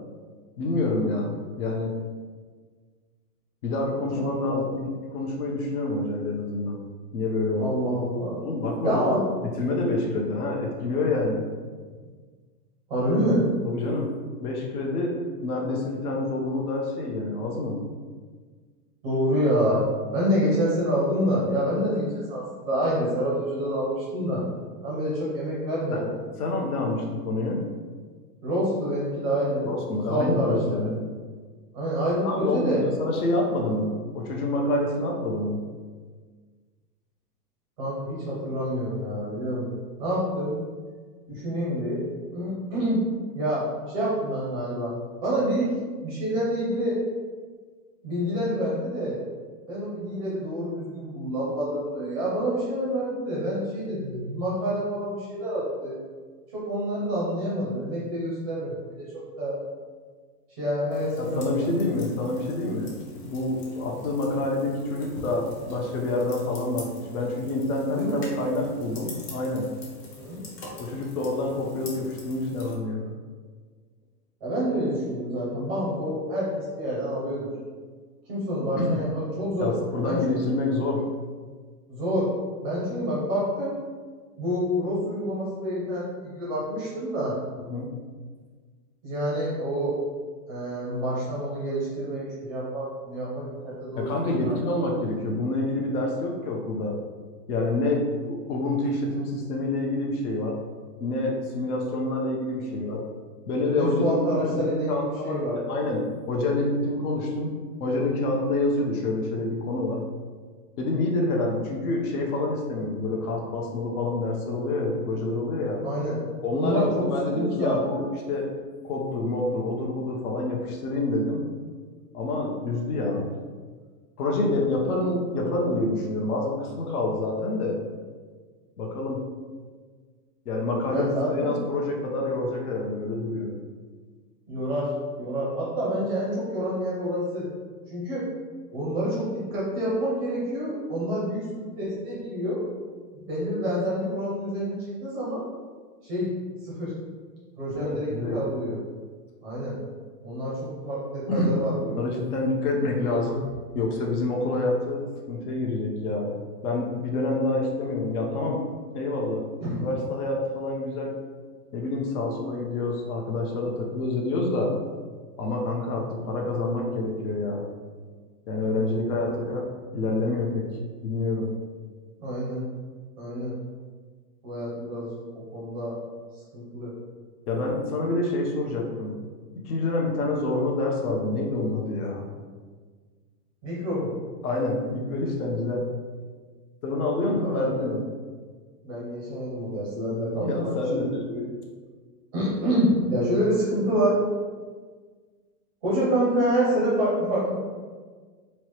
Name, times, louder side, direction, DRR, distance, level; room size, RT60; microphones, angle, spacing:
voice 1, 0.6-2.0 3.6-6.8 7.1-7.7 8.4-9.0 9.6-11.5 13.6-14.1 14.4-17.8 25.9-26.1 26.4-27.7 29.6-31.1 32.2-35.6 61.2-62.9 63.2-69.7 70.8-73.0 78.8-79.0 79.6-81.0 87.6-87.9 94.0-97.0 97.5-100.6 101.0-103.0 103.5-104.2 104.5-107.5 107.8-110.0 110.8-115.8 116.4-118.5 118.8-121.5 122.1-123.2 124.2-127.8 128.8-129.2 130.5-133.5 147.7-148.4 151.3-151.5 152.0-153.4 153.7-155.0 155.3-156.4 156.6-158.6 158.9-159.4 159.8-161.1 161.7-164.8 165.4-167.7 168.5-169.7 169.9-170.7 171.0-171.5 177.5-179.2 179.6-182.3 184.4-185.8 186.8-188.0 190.3-191.2, left 2 dB, 65° left, 0 dB, 0.8 m, -27 dB
voice 2, 4.1-4.6 7.6-8.4 8.8-9.2 12.9-13.5 19.0-19.9 20.1-24.5 24.8-26.1 28.4-29.7 30.1-30.9 31.7-32.8 37.8-40.6 41.3-42.0 42.3-43.0 43.3-44.9 45.2-47.0 48.0-49.2 49.7-56.0 56.5-59.6 60.6-61.7 62.2-62.3 67.9-68.2 70.2-70.4 74.4-77.5 78.3-79.7 80.0-80.4 81.9-82.3 82.6-83.7 84.4-87.4 89.0-89.9 90.5-94.1 94.4-95.0 103.7-105.6 115.8-116.2 116.5-118.0 124.4-124.7 130.9-131.6 134.5-134.9 135.2-137.5 137.9-138.2 138.7-142.6 143.1-145.4 146.0-146.3 146.6-146.9 147.6-148.8 149.4-149.8 150.2-150.5 150.8-152.1 159.6-159.9 168.6-169.4 172.2-172.7 173.2-173.5 174.4-175.9 176.5-176.9 183.6-184.1 187.2-187.9 188.8-191.4 192.3-194.2 195.8-197.6, equal, 25° right, -6 dB, 0.5 m, -27 dB
sound 1, 60.9-72.7, left 2 dB, 90° left, 1.3 m, -45 dB
4.4 x 2.1 x 2.9 m, 1.5 s
hypercardioid pair, 165°, 48 cm